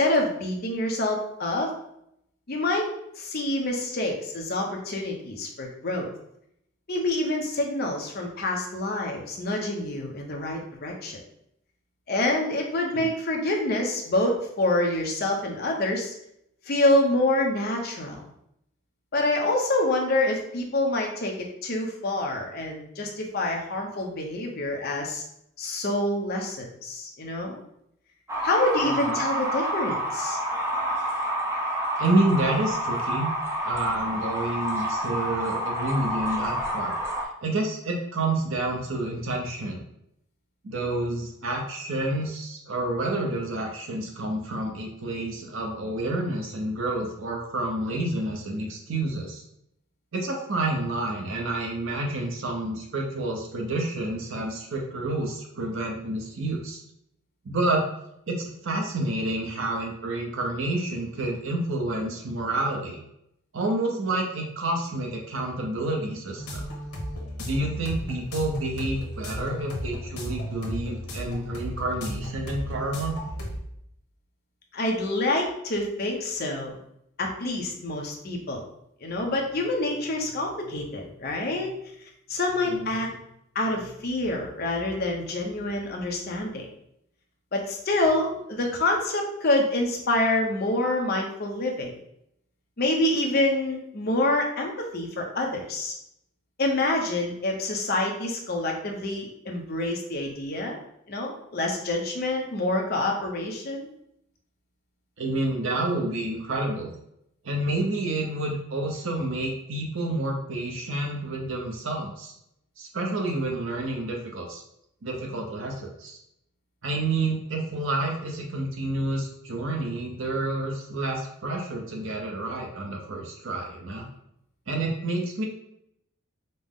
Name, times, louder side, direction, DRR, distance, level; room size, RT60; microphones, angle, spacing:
voice 1, 0.0-1.7 2.5-2.9 3.2-6.1 6.9-11.2 12.1-16.1 16.7-18.2 19.1-25.2 25.6-27.6 28.4-30.4 74.7-76.8 77.2-78.6 79.0-81.7 82.3-83.1 83.5-86.7 87.5-91.9 92.8-95.9 96.6-100.8 101.1-103.9, left 1 dB, 45° left, 1 dB, 0.7 m, -27 dB
sound 1, 28.3-37.2, right 1 dB, 10° right, 0.7 m, -28 dB
voice 2, 28.8-29.2 32.0-33.3 33.6-36.9 37.4-39.8 40.6-49.4 50.1-56.8 57.5-57.8 58.3-63.0 63.5-66.6 67.4-73.2 82.6-82.9 105.2-106.9 107.4-112.3 112.8-114.6 115.0-116.1 116.8-124.1 124.7-125.4, right 2 dB, 60° right, 1 dB, 0.7 m, -29 dB
sound 2, 66.4-73.6, equal, 90° left, 1.0 m, -34 dB
5.3 x 2.1 x 3.5 m, 0.76 s
head